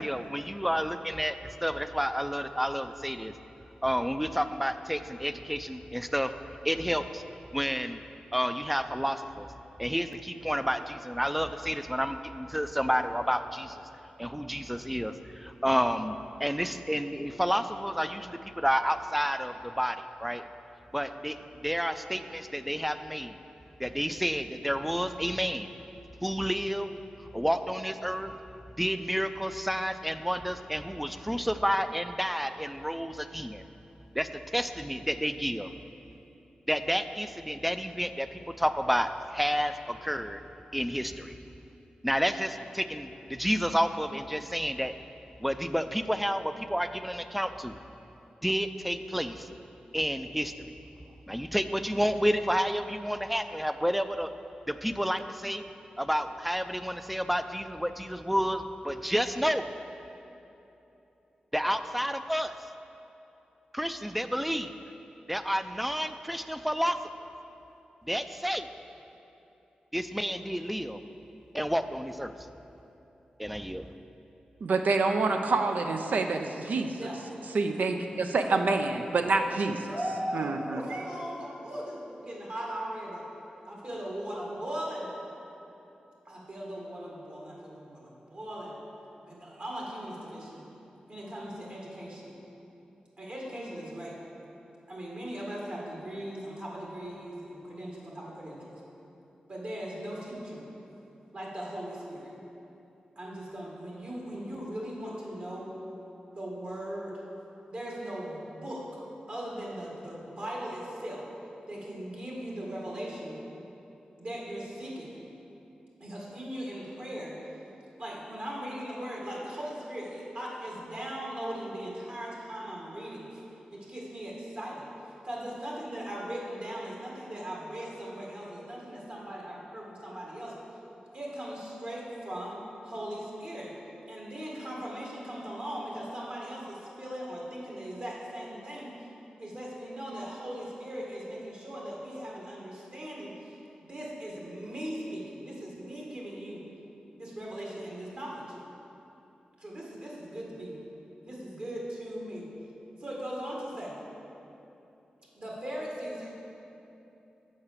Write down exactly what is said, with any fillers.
you know, when you are looking at stuff, that's why I love to, I love to say this. Um, when we're talking about text and education and stuff, it helps when uh, you have philosophers. And here's the key point about Jesus, and I love to say this when I'm getting to somebody about Jesus and who Jesus is. Um, and this, and philosophers are usually people that are outside of the body, right? But they, there are statements that they have made that they said that there was a man who lived or walked on this earth, did miracles, signs, and wonders, and who was crucified and died and rose again. That's the testament that they give. That that incident, that event that people talk about has occurred in history. Now that's just taking the Jesus off of it and just saying that what the, but people have, what people are giving an account to, did take place in history. Now you take what you want with it for however you want to happen, have whatever the, the people like to say about however they want to say about Jesus, what Jesus was, but just know that outside of us, Christians that believe, there are non-Christian philosophers that say this man did live and walked on this earth. And I yield. But they don't want to call it and say that it's Jesus. See, they say a man, but not Jesus. Mm-hmm. Getting hot already. I feel the water boiling. I feel the water boiling. I feel the water boiling. But I like you in this division when it comes to education. I mean, education is great. I mean, many of us have degrees on top of degrees, credentials on top of credentials. But there is no teacher like the Holy Spirit. I'm just going to, when you, when you really want to know the Word, there's no book other than the, the Bible itself that can give you the revelation that you're seeking. Because when you're in prayer, like when I'm reading the Word, like the Holy Spirit is downloading the entire time I'm reading, which gets me excited. Because there's nothing that I've written down, there's nothing that I've read somewhere else, there's nothing that somebody I've heard from somebody else. It comes straight from Holy Spirit. And then confirmation comes along because somebody else is feeling or thinking the exact same thing, which lets me know that Holy Spirit is making sure that we have an understanding. This is me speaking. This is me giving you this revelation and this knowledge. So this is this is good to me. This is good to me. So it goes on to say, the Pharisees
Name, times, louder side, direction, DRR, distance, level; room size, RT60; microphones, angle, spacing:
voice 1, 0.0-3.3 3.8-7.2 7.5-8.0 8.3-9.5 9.8-13.8 14.2-20.5 20.9-23.4 23.8-25.7 26.2-26.9 27.3-28.3 28.8-33.6 34.1-35.7 36.7-40.4 40.7-41.3 42.0-44.9 45.4-47.8 48.4-49.5 49.9-50.7 51.3-54.3 54.7-55.6 56.0-59.6 61.5-62.5 63.7-64.8 65.3-67.0 68.1-68.7 69.9-71.0 71.5-72.3 73.4-73.9, equal, 5° right, 10 dB, 0.4 m, -30 dB
voice 2, 74.6-77.1 77.5-79.9 80.3-81.0, right 3 dB, 75° right, 6 dB, 0.4 m, -27 dB
voice 3, 79.9-83.2 83.6-85.1 86.3-88.7 89.3-90.6 91.1-92.3 93.2-94.1 94.9-98.8 99.5-100.7 101.3-102.3 103.2-105.7 106.3-107.1 107.7-108.8 109.3-111.2 111.7-113.4 114.2-115.2 116.0-117.3 118.0-123.4 123.7-124.9 125.2-130.5 131.1-132.6 132.8-133.7 134.1-139.0 139.4-146.6 147.2-148.5 149.6-150.7 151.2-152.5 153.0-154.0 155.4-156.3, equal, 55° right, -4 dB, 2.0 m, -39 dB
7.2 x 4.7 x 6.7 m, 2.9 s
cardioid pair, 55°, 3 cm